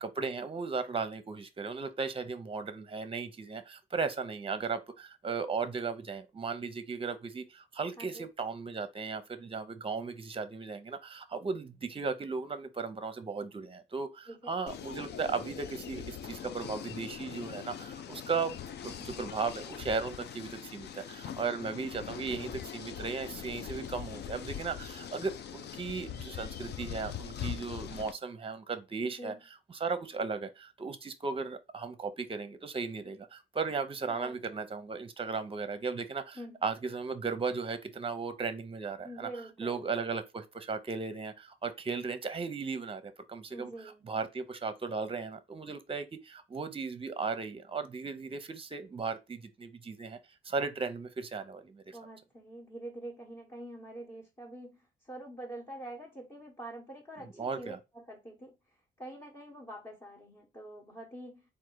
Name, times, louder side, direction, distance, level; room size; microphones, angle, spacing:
voice 1, 0.0-18.6 18.8-29.3 29.7-39.3 39.6-43.7 44.0-50.2 50.4-52.0 57.2-57.8, right 4 dB, 25° right, 0.7 m, -36 dB
sound 1, 14.7-28.1, left 9 dB, 55° left, 0.5 m, -42 dB
voice 2, 29.0-29.4 34.0-34.8 36.4-36.6 39.0-40.0 43.5-44.1 51.9-61.5, right 1 dB, 20° left, 1.2 m, -46 dB
3.7 x 2.5 x 4.6 m
cardioid pair, 90°, 20 cm